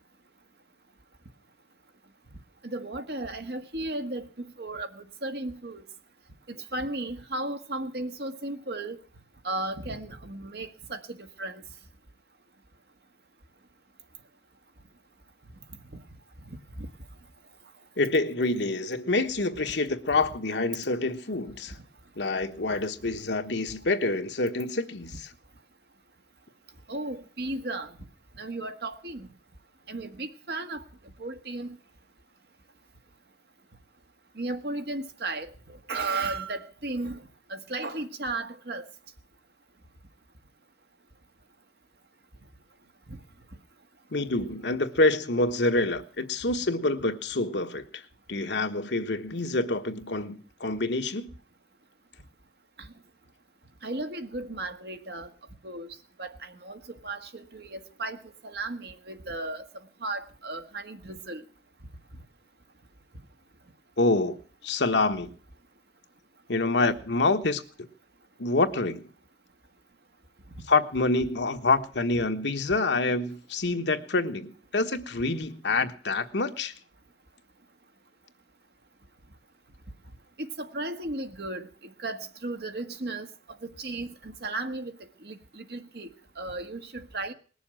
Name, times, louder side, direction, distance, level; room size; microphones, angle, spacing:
voice 1, 2.6-5.8 6.5-9.0 9.4-11.6 16.8-16.9 26.9-27.9 28.4-29.3 29.9-30.8 31.2-31.8 34.3-38.9 43.1-43.2 52.8-52.9 53.8-55.3 55.6-55.9 56.2-58.2 58.4-59.6 60.0-61.4 80.4-84.9 85.2-86.1 86.4-87.3, right 2 dB, 60° right, 1.5 m, -35 dB
voice 2, 18.0-21.8 22.2-25.3 44.1-48.0 48.3-51.3 64.0-64.4 64.6-65.3 66.5-67.9 68.4-69.0 70.7-76.7, left 2 dB, 75° left, 1.3 m, -27 dB
20.0 x 7.0 x 8.9 m
head